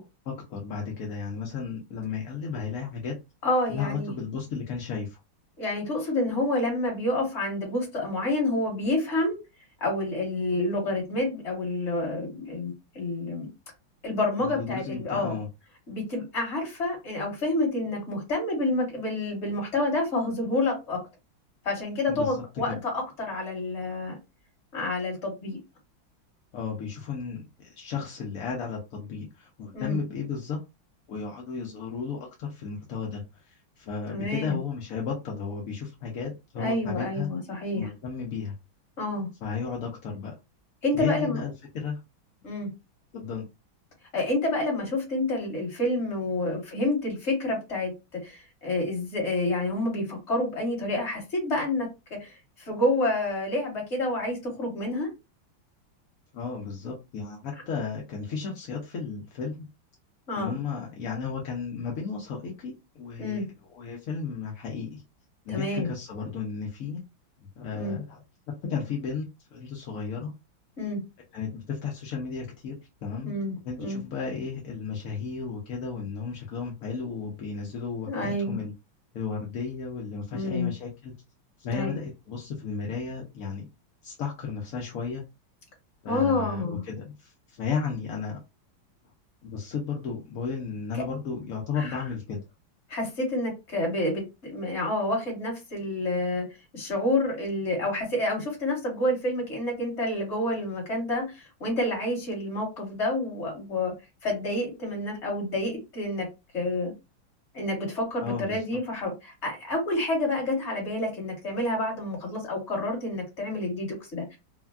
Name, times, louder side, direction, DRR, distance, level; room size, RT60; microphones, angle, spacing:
voice 1, 0.0-3.1 3.7-5.2 14.4-15.5 22.1-22.8 26.5-30.6 31.1-37.3 37.7-38.5 39.4-40.3 40.9-42.0 43.1-43.5 56.3-59.7 60.4-63.4 63.7-65.0 65.5-67.0 67.6-68.2 68.6-70.3 71.3-72.7 73.0-73.3 73.6-78.7 79.1-81.1 81.6-83.7 84.0-85.2 86.0-88.4 89.4-92.4 108.2-108.6, left 5 dB, 70° left, -1 dB, 0.8 m, -34 dB
voice 2, 3.4-4.1 5.6-9.4 9.8-13.5 14.0-15.4 15.9-21.0 21.6-24.2 24.7-25.6 29.7-30.0 34.1-34.6 36.6-37.9 39.0-39.3 40.8-41.4 42.4-42.7 44.1-55.1 60.3-60.5 63.2-63.5 65.5-65.9 67.7-68.0 70.8-71.0 73.2-74.0 78.1-78.6 80.3-80.7 81.7-82.0 86.1-86.8 91.7-92.0 92.9-96.5 96.7-103.9 104.2-106.3 106.5-106.9 107.5-114.4, left 2 dB, 40° left, -1 dB, 1.5 m, -28 dB
3.3 x 2.2 x 2.3 m, 0.26 s
omnidirectional pair, 2.2 m